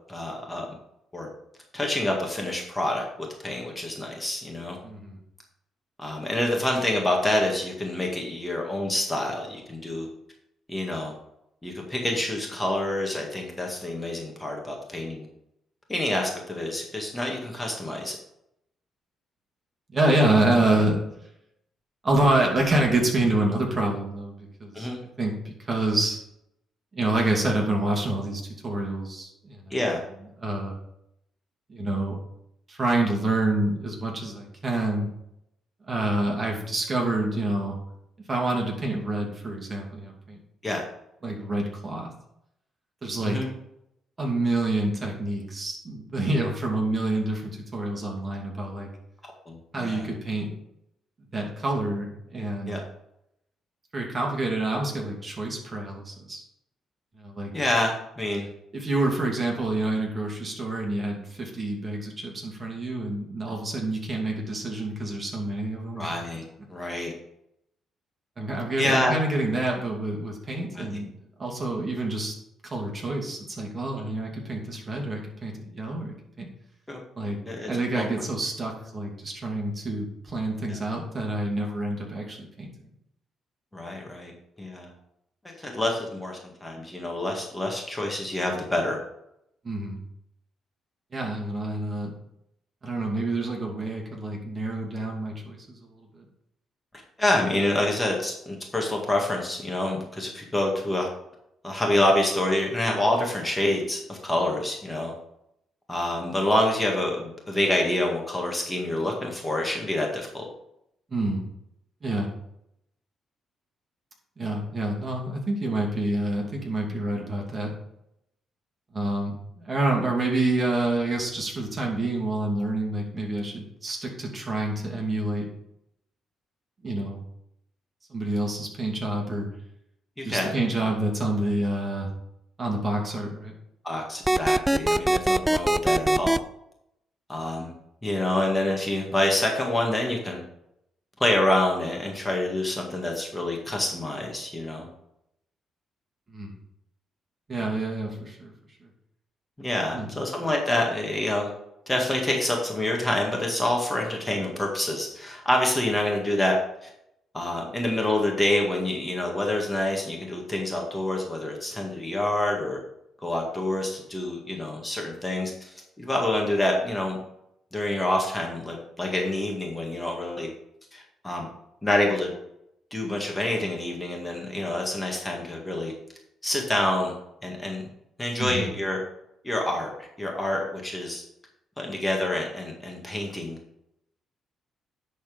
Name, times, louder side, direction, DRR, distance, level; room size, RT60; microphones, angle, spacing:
voice 1, 0.1-0.7 1.1-1.3 1.7-4.8 6.0-10.1 10.7-11.1 11.6-15.3 15.9-18.2 24.7-25.0 29.7-30.0 40.6-40.8 43.2-43.5 49.5-50.1 52.7-52.8 57.5-58.5 66.0-66.4 66.7-67.1 68.8-69.1 70.7-71.0 76.9-77.0 77.4-77.7 78.0-78.1 80.7-80.8 83.7-84.3 84.6-84.9 85.6-89.0 97.2-101.1 101.6-105.1 105.9-110.4 130.2-130.5 133.8-136.4 137.3-137.7 138.0-140.4 141.2-144.9 149.6-151.5 151.9-156.5 156.8-156.9 157.3-162.8 163.2-167.2 167.7-170.5 170.9-171.5 171.8-172.3 172.9-175.9 176.4-177.1 177.4-177.8 178.2-179.0 179.4-181.2 181.8-183.6, left 1 dB, 15° left, 0 dB, 1.9 m, -27 dB
voice 2, 4.8-5.2 19.9-21.0 22.0-24.9 25.2-26.2 26.9-29.7 30.4-30.7 31.7-32.2 32.7-35.1 35.9-37.8 38.3-40.4 41.2-42.1 43.0-43.4 44.2-48.9 49.7-50.5 51.3-52.8 53.9-56.4 57.2-57.5 58.7-66.2 68.4-71.1 71.4-72.3 72.7-76.5 77.2-77.4 77.6-82.7 89.6-90.0 91.1-92.1 92.8-96.2 111.1-111.4 112.0-112.3 114.4-117.7 118.9-125.5 126.8-127.2 128.1-129.4 130.2-132.1 132.6-133.5 146.3-146.5 147.5-148.5 149.9-150.1 178.4-178.7, right 1 dB, 30° right, 0 dB, 2.6 m, -27 dB
sound 1, 134.3-136.4, right 1 dB, 5° right, 0.4 m, -21 dB
10.5 x 4.3 x 5.2 m, 0.79 s
cardioid pair, 90°, 0 cm